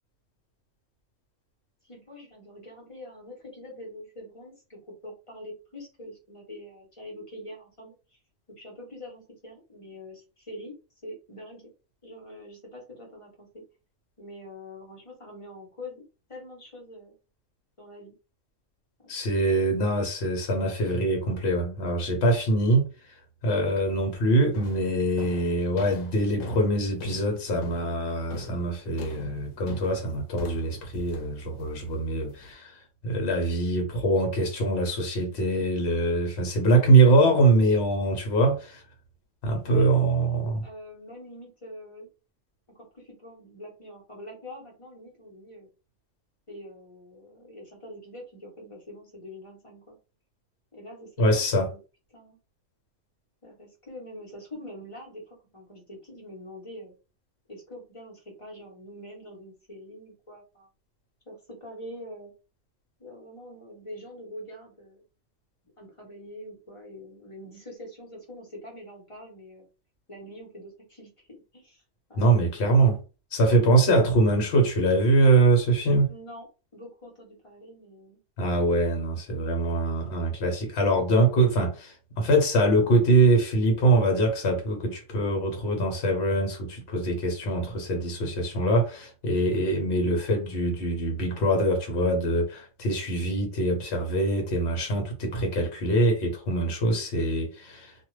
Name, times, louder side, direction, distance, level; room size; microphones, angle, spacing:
voice 1, 1.8-8.2 8.5-10.8 11.0-11.7 12.0-13.6 14.2-16.0 16.3-17.1 17.8-18.1 19.0-19.2 39.6-39.9 40.6-42.1 42.7-45.7 46.5-50.0 50.7-51.8 52.1-52.4 53.4-56.9 57.5-60.7 61.2-62.3 63.0-65.0 65.8-69.7 70.1-71.8 72.1-72.5 76.1-76.5 76.7-78.2 93.0-93.2, left 1 dB, 25° left, 1.0 m, -44 dB
voice 2, 19.1-22.9 23.4-38.8 39.4-40.6 51.2-51.7 72.2-73.0 73.3-76.1 78.4-97.9, right 2 dB, 60° left, 1.2 m, -23 dB
sound 1, 23.7-24.0 24.5-32.5, left 3 dB, 80° left, 1.0 m, -42 dB
2.4 x 2.4 x 3.1 m
omnidirectional pair, 1.3 m